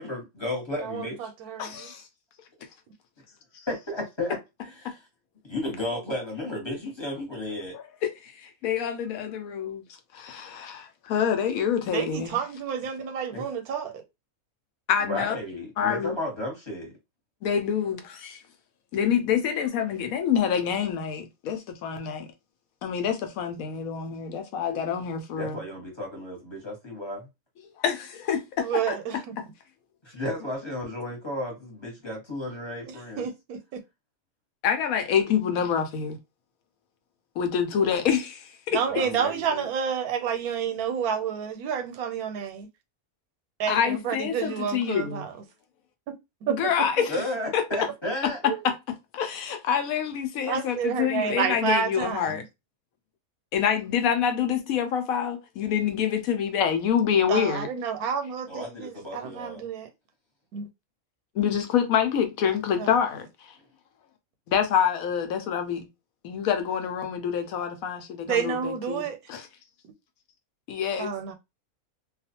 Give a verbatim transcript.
her gold platinum, bitch. Talk to her. You the gold platinum member, bitch. You tell me where they at. They all in the other room. Huh, they irritating. They be talking to us. They don't get nobody room to talk. I know. Right. They talk about dumb shit. They do. They need. They said they was having a They didn't have a game night. That's the fun night. I mean, that's the fun thing they do on here. That's why I got on here for real. That's why you don't be talking to us, bitch. I see why. What? That's why she don't join calls. This bitch got two hundred eight friends. I got like eight people number off of here within two days. Don't be, don't be trying to uh, act like you ain't know who I was. You heard me calling your name. I said something to you. Girl, I, I literally said I something to you and like I gave you times. a heart. And I did I not do this to your profile? You didn't give it to me back. You being uh, weird. I don't know. I don't know. Oh, I, did I don't know how to do that. You just click my picture and click the heart. That's how. I, uh, that's what I be. You got to go in the room and do that to all the fine shit. They, they know who do it. Yes. I don't know.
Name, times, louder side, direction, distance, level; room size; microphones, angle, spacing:
voice 1, 0.0-1.3 3.7-4.4 4.6-5.0 5.5-7.7 13.3-13.4 15.1-16.9 25.3-27.3 30.0-33.3 37.7-37.9 38.9-39.7 47.1-48.4 58.5-59.6, left 1 dB, 20° left, 1.0 m, -33 dB
voice 2, 0.8-1.7 11.9-13.9 28.7-29.4 33.2-33.8 38.7-42.7 43.6-45.3 46.4-46.6 48.4-48.6 50.5-52.4 57.3-59.9 60.5-60.7 68.3-69.2 71.0-71.3, right 7 dB, 90° right, 1.1 m, -29 dB
voice 3, 1.6-2.0 7.7-9.8 10.1-12.5 14.9-15.4 15.8-16.1 17.4-18.4 18.9-22.3 22.8-25.6 27.8-29.4 34.6-36.2 37.4-39.0 43.7-45.3 46.5-47.2 47.5-47.6 48.6-52.4 53.5-57.7 61.4-63.5 64.5-65.9 66.2-69.5 70.7-71.1, left 8 dB, 75° left, 1.0 m, -27 dB
2.4 x 2.4 x 2.7 m
omnidirectional pair, 1.5 m